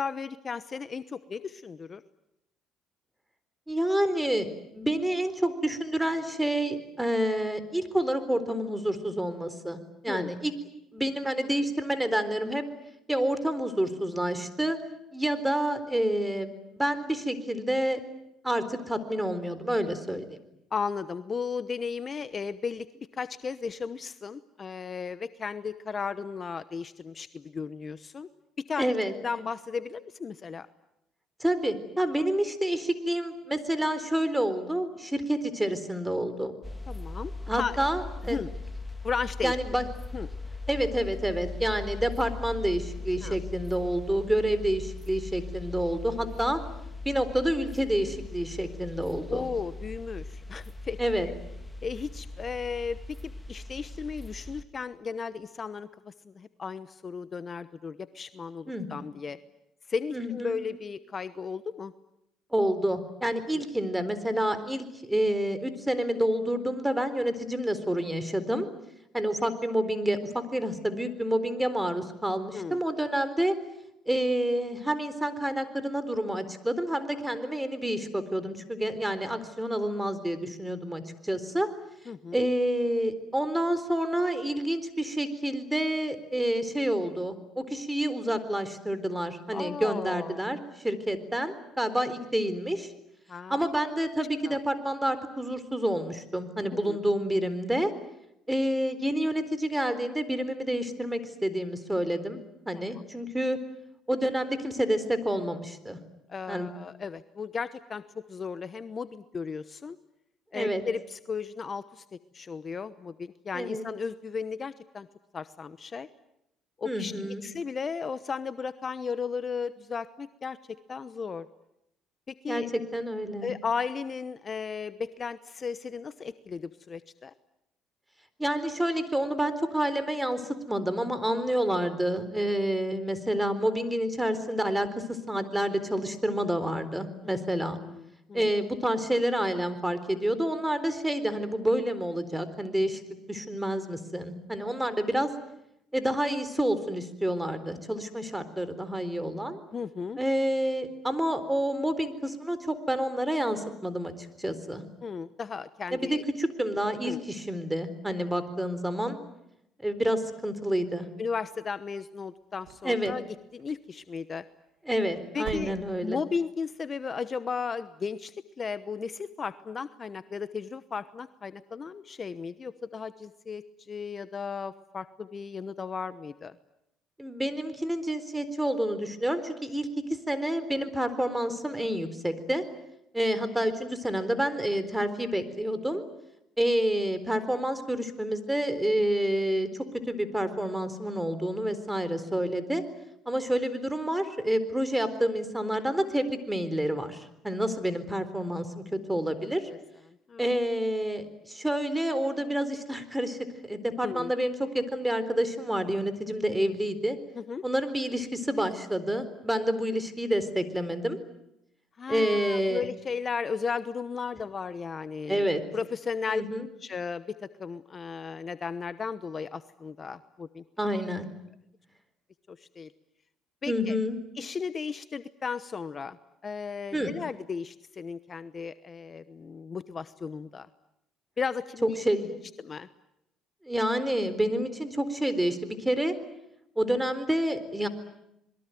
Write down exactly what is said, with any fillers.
verirken seni en çok ne düşündürür? Yani, beni en çok düşündüren şey, eee, ilk olarak ortamın huzursuz olması. Yani, Hımm. ilk benim, hani, değiştirme nedenlerim hep ya ortam huzursuzlaştı ya da, eee, ben bir şekilde artık tatmin olmuyordum, öyle söyleyeyim. Anladım. Bu deneyimi, eee, belli ki birkaç kez yaşamışsın, eee, ve kendi kararınla değiştirmiş gibi görünüyorsun. Bir Evet. tanesinden bahsedebilir misin mesela? Tabii. Ya, benim iş değişikliğim mesela şöyle oldu, şirket içerisinde oldu. Tamam. Ha Hatta, Hımm. eee, Branş yani bak değişikliği. Hıh. Evet, evet, evet. Yani departman değişikliği Hı. şeklinde oldu, görev değişikliği şeklinde oldu. Hatta bir noktada ülke değişikliği şeklinde oldu. O! Büyümüş. Peki. Evet. Eee, hiç, eee, peki iş değiştirmeyi düşünürken genelde insanların kafasında hep aynı soru döner durur, "Ya pişman Hı hı. olursam?" diye. Senin Hı için hı. böyle bir kaygı oldu mu? Oldu. Yani ilkinde mesela ilk, eee, üç senemi doldurduğumda ben yöneticimle sorun yaşadım. Hani, ufak bir mobbinge, ufak değil aslında büyük bir mobbinge maruz kalmıştım. Hımm. O dönemde, eee, hem insan kaynaklarına durumu açıkladım hem de kendime yeni bir iş bakıyordum. Çünkü ge yani aksiyon alınmaz diye düşünüyordum açıkçası. Hı hı. Eee, ondan sonra ilginç bir şekilde, eee, şey oldu, o kişiyi uzaklaştırdılar, hani, A! gönderdiler şirketten. Galiba ilk değilmiş Ha, ama ben de tabii ki çıkar. departmanda artık huzursuz olmuştum, Hı hani, hı. bulunduğum birimde. Eee, yeni yönetici geldiğinde birimimi değiştirmek istediğimi söyledim, hani, Tamam. çünkü o dönemde kimse destek olmamıştı. Eee, Yani evet, bu gerçekten çok zorlu. Hem mobbing görüyorsun, eee, bir kere Evet. psikolojini alt üst etmiş oluyor mobbing. Yani insanın Evet. öz güvenini gerçekten çok sarsan bir şey. O Hı kişi hı. gitse bile o sende bırakan yaraları düzeltmek gerçekten zor. Peki, Gerçekten eee, öyle. ailenin, eee, beklentisi seni nasıl etkiledi bu süreçte? Yani, şöyle ki onu ben çok aileme yansıtmadım ama anlıyorlardı. Eee, mesela mobbingin içerisinde alakasız saatlerde çalıştırma da vardı mesela. Hımm. Hı. Eee, bu tarz şeyleri ailem fark ediyordu. Onlar da şeydi, hani, "Bu böyle mi olacak? Hani, değişiklik düşünmez misin?" Hani, onlar da biraz, eee, daha iyisi olsun istiyorlardı. Çalışma şartları daha iyi olan. Hı hı. Eee, ama o mobbing kısmını çok ben onlara yansıtmadım açıkçası. Hımm. Daha Ya, bir de kendi küçüktüm daha, Hıı. ilk işimdi. Hani, baktığın zaman, eee, biraz sıkıntılıydı. Üniversiteden mezun olduktan sonra Evet, gittiğin ilk iş miydi? evet, Peki, aynen öyle. mobbingin sebebi acaba gençlikle bu nesil farkından kaynaklı ya da tecrübe farkından kaynaklanan bir şey miydi yoksa daha cinsiyetçi ya da farklı bir yanı da var mıydı? Benimkinin cinsiyetçi olduğunu düşünüyorum. Çünkü ilk iki sene benim performansım en yüksekti. Eee, hatta üçüncü senemde ben, eee, terfi bekliyordum. Eee, performans görüşmemizde, eee, çok kötü bir performansımın olduğunu vesaire söyledi. Ama şöyle bir durum var, eee, proje yaptığım insanlardan da tebrik mail'leri var. Hani, nasıl benim performansım kötü olabilir? Enteresan. Ha. Eee, şöyle, orada biraz işler karışık. Eee, Hıı. departmanda benim çok yakın bir arkadaşım vardı, yöneticim de evliydi. Hı hı. Onların bir ilişkisi başladı. Ben de bu ilişkiyi desteklemedim. Ha, böyle Eee şeyler, özel durumlar da var yani. Evet. Hı Profesyonel hı. dışı birtakım, eee, nedenlerden dolayı aslında mobbing Aynen. hiç hiç hoş değil. Hı Peki, hı. işini değiştirdikten sonra, eee, Hı. neler de değişti senin kendi, emm, motivasyonunda? Biraz da Çok kimliğin şey değişti mi? Yani, benim için çok şey değişti. Bir kere o dönemde ya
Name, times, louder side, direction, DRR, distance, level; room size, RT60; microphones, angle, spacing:
voice 1, 0.0-2.0 10.1-10.3 20.7-22.9 23.1-28.3 28.6-30.7 36.9-37.8 38.3-38.5 39.0-39.6 40.1-40.3 43.2-43.4 49.3-51.0 51.2-51.3 51.8-59.4 59.9-61.9 63.5-63.6 72.5-72.8 82.1-82.5 89.5-90.4 93.3-93.6 94.5-94.6 96.7-97.0 106.3-110.0 110.5-112.0 112.3-115.1 115.3-116.1 116.8-121.5 122.3-122.7 123.4-127.3 137.2-138.5 149.7-150.2 155.0-156.2 157.0-157.3 161.2-163.2 163.5-164.4 165.3-165.7 166.0-176.5 199.7-199.8 200.3-200.5 204.0-204.3 207.3-207.6 212.0-216.4 216.8-220.6 222.5-222.9 223.6-224.0 224.4-226.2 226.4-230.7 231.4-232.0 232.3-232.4 232.6-232.9, left 5 dB, 40° left, 13 dB, 1.0 m, -35 dB
voice 2, 3.7-4.5 4.7-10.5 10.9-12.7 13.1-14.8 15.1-18.0 18.4-20.4 28.8-29.1 31.4-36.5 37.5-38.4 39.4-39.9 40.7-46.6 47.1-49.5 51.0-51.3 58.7-58.9 60.1-60.6 62.5-68.7 69.1-73.6 74.1-81.7 82.3-92.9 93.5-97.9 98.5-102.4 102.7-103.6 104.1-106.0 106.5-106.7 110.5-110.8 113.5-113.8 116.8-117.4 122.5-123.5 128.4-137.8 138.3-143.0 143.3-145.3 145.9-149.6 150.2-154.8 155.9-159.2 159.8-161.1 162.8-163.1 164.9-166.2 177.2-182.6 183.1-186.0 186.6-189.7 190.1-192.8 193.3-199.7 200.4-203.4 203.6-207.2 207.6-211.2 212.1-212.9 215.3-215.6 216.3-216.7 220.8-221.3 223.7-224.2 226.9-227.1 232.0-232.3 233.6-236.2 236.8-237.9, right 1 dB, 10° right, 12 dB, 4.0 m, -28 dB
sound 1, 36.6-54.6, left 3 dB, 10° left, 2.6 m, -39 dB
sound 2, 162.6-163.3 163.6-164.0 164.3-164.5 164.9-166.2 166.5-166.6 167.1-167.2, right 11 dB, 90° right, 1.3 m, -44 dB
27.0 x 22.0 x 9.3 m, 0.83 s
supercardioid pair, 75°, 0 cm